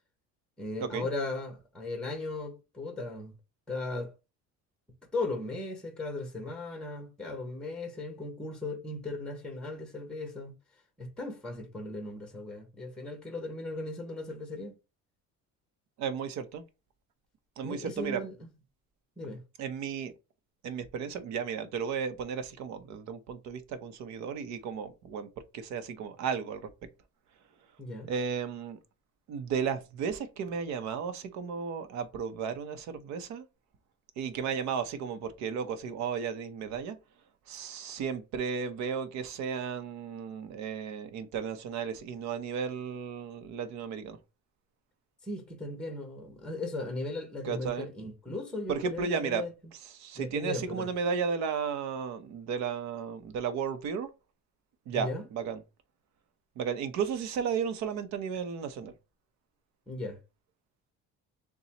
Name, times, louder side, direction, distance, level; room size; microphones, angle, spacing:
voice 1, 0.6-3.3 3.7-4.1 5.1-10.5 11.0-14.7 17.6-18.4 19.2-19.4 27.8-28.1 45.2-49.5 50.2-50.9 54.9-55.3 59.9-60.2, left 2 dB, 5° left, 1.2 m, -37 dB
voice 2, 16.0-16.6 17.6-18.2 19.6-20.1 20.6-25.3 25.5-26.7 28.1-28.8 29.3-33.5 34.2-37.0 37.5-44.2 47.4-47.9 48.7-49.4 49.8-54.1 54.9-55.6 56.6-58.9, right 6 dB, 70° right, 0.9 m, -34 dB
6.7 x 2.3 x 3.0 m
cardioid pair, 150°, 30 cm